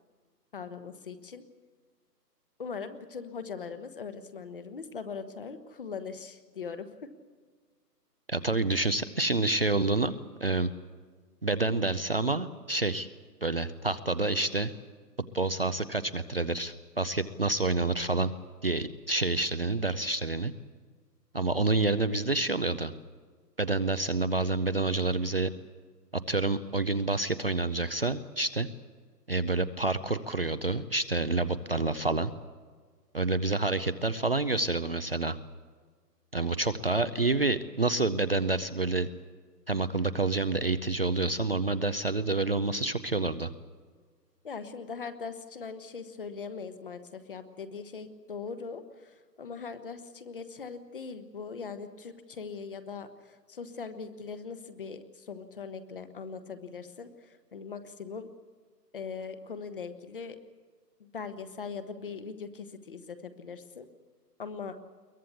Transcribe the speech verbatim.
kavraması için. Umarım bütün hocalarımız, öğretmenlerimiz laboratuvar kullanır diyorum. Ya tabii düşünsene şimdi şey olduğunu, e, beden dersi ama şey böyle tahtada işte futbol sahası kaç metredir, basket nasıl oynanır falan diye şey işlediğini, ders işlediğini. Ama onun yerine bizde şey oluyordu. Beden derslerinde bazen beden hocaları bize atıyorum o gün basket oynanacaksa işte e, böyle parkur kuruyordu işte labutlarla falan. Öyle bize hareketler falan gösteriyordu mesela. Yani bu çok daha iyi bir nasıl beden dersi böyle hem akılda kalıcı hem de eğitici oluyorsa normal derslerde de öyle olması çok iyi olurdu. Ya şimdi her ders için aynı şeyi söyleyemeyiz maalesef. Ya dediği şey doğru ama her ders için geçerli değil bu. Yani Türkçeyi ya da sosyal bilgileri nasıl bir somut örnekle anlatabilirsin? Hani maksimum e, konuyla ilgili belgesel ya da bir video kesiti izletebilirsin. Ama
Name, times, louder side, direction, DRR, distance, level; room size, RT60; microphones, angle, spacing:
voice 1, 0.5-1.4 2.6-6.9 44.4-58.3 58.9-60.4 61.0-63.9 64.4-64.8, left 5 dB, 35° left, 10 dB, 1.2 m, -40 dB
voice 2, 8.3-10.1 10.4-10.7 11.4-13.1 13.4-14.7 15.3-18.3 18.6-20.5 21.3-22.9 23.6-25.5 26.1-28.7 29.3-32.3 33.1-35.4 36.3-39.1 39.7-43.5, right 3 dB, 35° right, 11 dB, 0.6 m, -28 dB
22.5 x 18.5 x 8.4 m, 1.5 s
hypercardioid pair, 165°, 49 cm